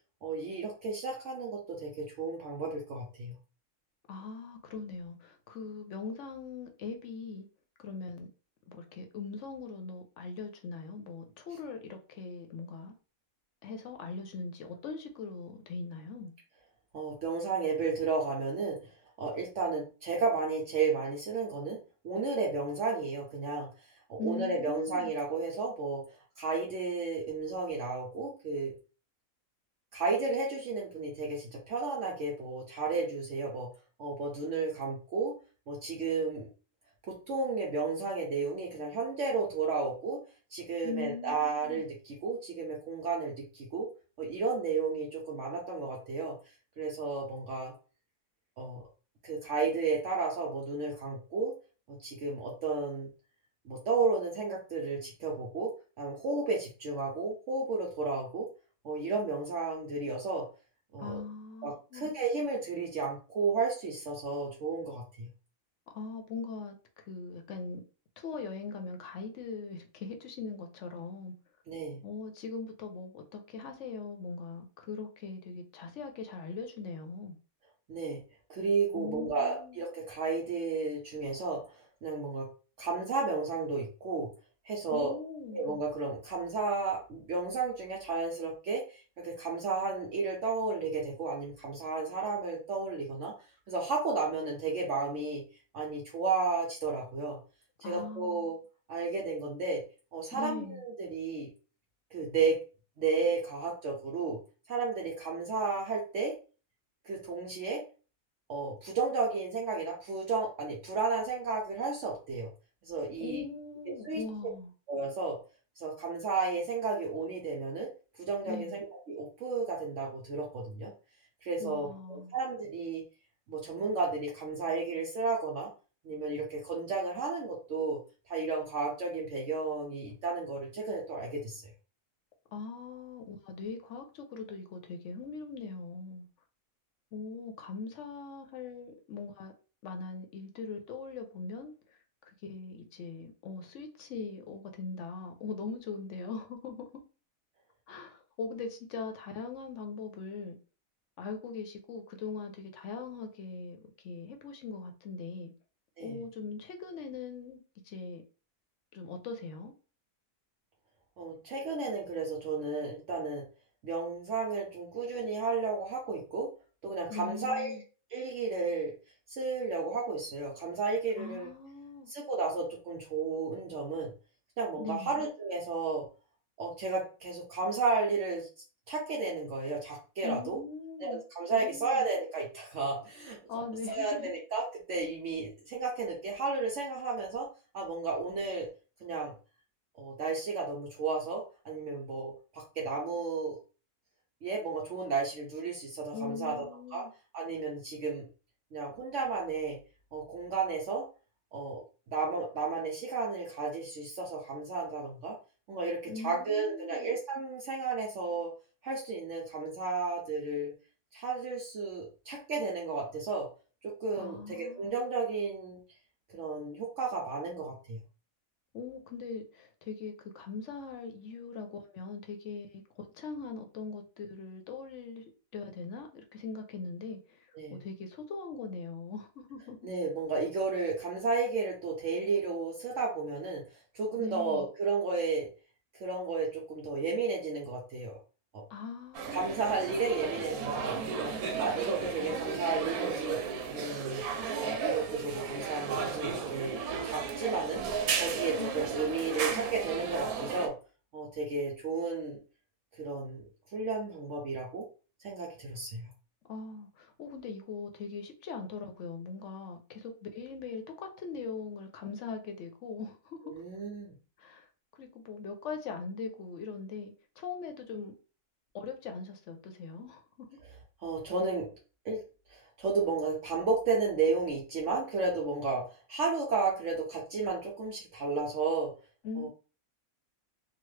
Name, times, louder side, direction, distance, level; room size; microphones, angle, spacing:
voice 1, 0.2-3.3 16.9-18.8 19.2-21.8 22.0-23.7 24.1-26.0 26.4-28.7 29.9-33.7 34.0-35.4 35.7-36.5 37.1-40.2 40.5-43.9 44.2-46.4 46.8-47.7 48.6-48.8 49.2-51.5 51.9-53.1 53.7-58.5 58.8-60.5 60.9-61.2 61.6-65.3 71.7-72.0 77.9-78.2 78.5-82.5 82.8-84.3 84.6-85.1 85.5-93.3 93.7-95.4 95.7-97.4 97.8-98.6 98.9-99.8 100.1-101.5 102.1-102.6 103.0-104.4 104.7-106.3 107.0-107.8 108.5-112.5 112.8-113.4 114.0-114.2 114.9-115.4 115.8-117.9 118.2-120.9 121.4-123.0 123.5-125.7 126.0-128.0 128.3-131.6 156.0-156.1 161.2-163.4 163.8-166.5 166.8-167.8 168.1-168.9 169.3-171.5 172.1-174.1 174.6-176.0 176.6-178.5 178.9-180.6 181.0-183.4 183.9-187.5 187.7-188.7 189.0-189.3 190.0-193.6 194.4-197.1 197.3-198.3 198.7-199.8 200.1-201.1 201.5-201.8 202.1-205.4 205.7-208.5 208.8-210.7 211.1-213.5 213.8-215.8 216.3-218.0 227.5-227.8 229.8-233.6 233.9-235.5 236.0-238.2 238.5-238.6 239.3-241.3 241.6-243.4 243.7-244.2 244.6-246.7 247.0-247.8 248.2-250.7 251.1-252.4 252.9-253.4 253.7-254.9 255.2-256.1 263.5-264.1 271.0-271.7 272.0-272.2 272.5-278.9 279.4-279.5, right 4 dB, 65° right, 0.9 m, -33 dB
voice 2, 4.1-7.5 7.8-8.3 8.7-12.9 13.6-16.3 24.2-25.1 40.8-41.8 61.0-62.1 65.9-67.8 68.2-71.3 72.0-77.4 78.9-79.8 84.9-85.6 97.8-98.5 100.3-100.8 113.2-114.7 118.5-118.8 121.6-122.3 132.5-136.3 137.1-139.5 139.8-141.7 142.4-146.9 147.9-150.6 151.2-155.5 156.0-158.2 158.9-159.7 167.1-167.8 171.2-172.1 174.8-175.1 180.2-181.2 181.5-182.0 183.5-184.3 196.1-197.1 206.1-207.1 214.2-215.0 218.7-229.8 234.2-234.7 238.7-239.8 248.6-249.7 256.4-263.5 264.4-264.7 264.9-268.1 268.7-270.5 279.2-279.5, left 4 dB, 65° left, 0.8 m, -41 dB
sound 1, 239.1-250.7, right 6 dB, 85° right, 1.1 m, -34 dB
2.9 x 2.3 x 3.1 m
omnidirectional pair, 1.5 m